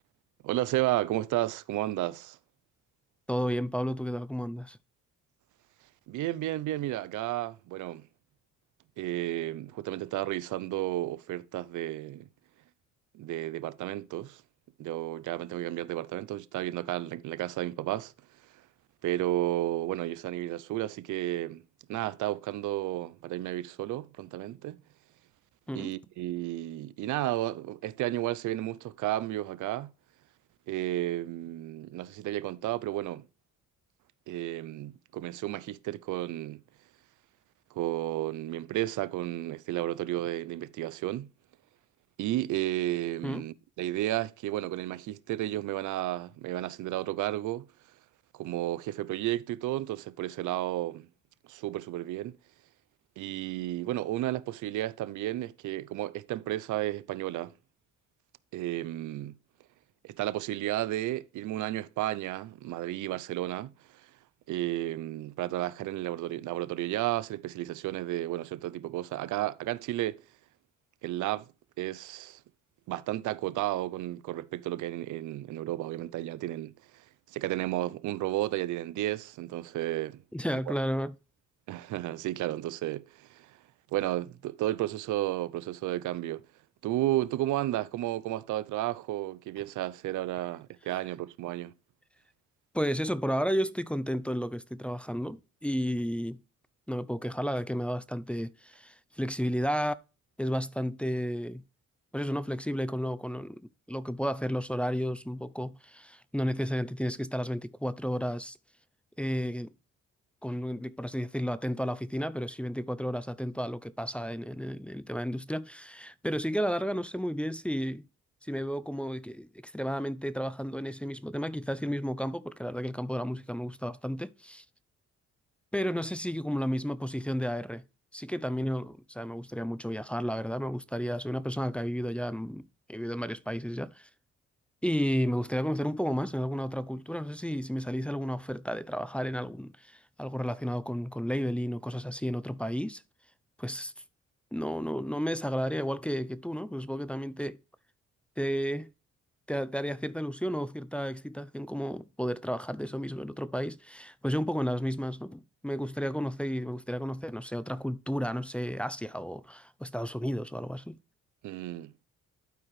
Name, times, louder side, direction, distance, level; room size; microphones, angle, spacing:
voice 1, 0.4-2.4 6.1-8.1 9.0-12.3 13.1-14.4 14.8-18.1 18.5-18.6 19.0-21.6 21.9-24.8 25.7-29.9 30.7-33.3 34.3-36.6 37.7-41.3 42.2-47.7 48.3-51.1 51.4-52.4 53.2-57.5 58.5-59.4 60.0-64.1 64.5-70.2 71.0-71.4 71.8-72.4 72.9-80.2 80.7-80.8 81.7-83.6 83.9-86.5 86.8-91.7 161.4-161.9, right 15 dB, 75° right, 0.6 m, -32 dB
voice 2, 3.3-4.8 25.7-25.9 43.2-43.5 80.3-81.1 92.7-96.4 96.9-99.9 100.4-101.6 102.1-108.6 109.2-109.7 110.4-118.0 118.4-124.6 125.7-127.8 128.1-134.1 134.8-143.0 143.6-143.9 144.5-147.6 148.4-148.9 149.5-161.0, equal, 5° left, 0.4 m, -32 dB
12.0 x 4.6 x 3.2 m
cardioid pair, 90°, 30 cm